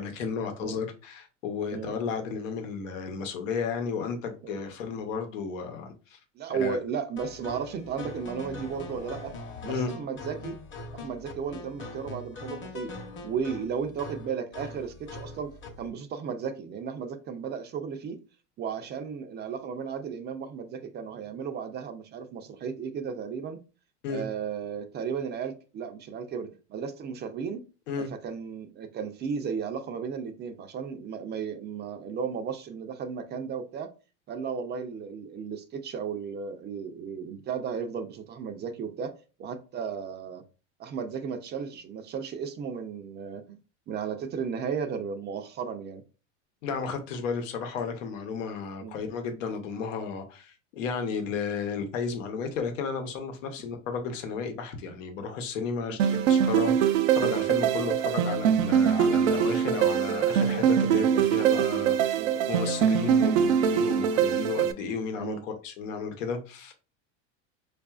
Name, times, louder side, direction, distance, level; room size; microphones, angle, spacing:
voice 1, 0.0-6.2 6.5-6.8 9.7-9.9 24.0-24.3 27.9-28.1 46.6-66.7, left 5 dB, 80° left, 0.9 m, -33 dB
voice 2, 6.4-9.3 9.6-10.6 10.9-12.9 13.2-18.2 18.6-23.6 24.1-27.6 28.0-33.9 34.3-39.1 39.4-40.4 40.8-43.6 43.9-46.0 48.8-49.0 62.2-62.3 65.2-65.4, right 6 dB, 30° right, 0.4 m, -34 dB
sound 1, 7.2-15.9, left 3 dB, 30° left, 0.9 m, -42 dB
sound 2, 56.0-64.7, right 8 dB, 80° right, 0.5 m, -23 dB
4.6 x 2.5 x 2.3 m
supercardioid pair, 105°, 38 cm